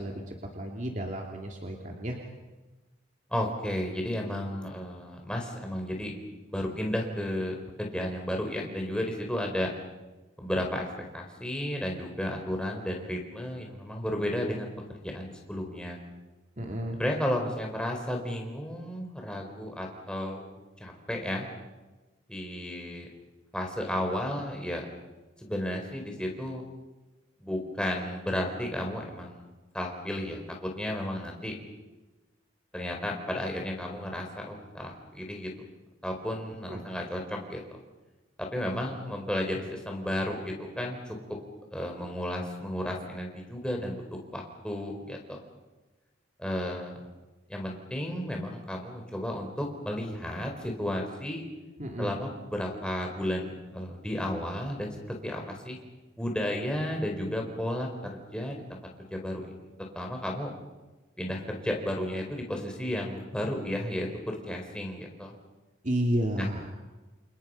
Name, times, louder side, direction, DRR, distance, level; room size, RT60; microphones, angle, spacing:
voice 1, 0.0-2.2 16.6-17.0 36.7-36.8 51.8-52.1 65.8-66.7, right 1 dB, 40° right, 1 dB, 2.7 m, -32 dB
voice 2, 3.3-6.1 6.5-9.7 10.4-14.7 15.0-16.0 17.0-21.5 22.3-23.1 23.5-24.8 25.4-26.6 27.4-29.5 29.7-31.5 32.7-35.5 36.0-37.6 38.5-41.2 41.7-45.4 46.4-47.0 47.5-51.4 52.0-55.8 56.2-60.5 61.2-65.3 66.4-66.5, left 1 dB, 5° left, 1 dB, 4.5 m, -33 dB
29.5 x 28.5 x 5.7 m, 1.1 s
head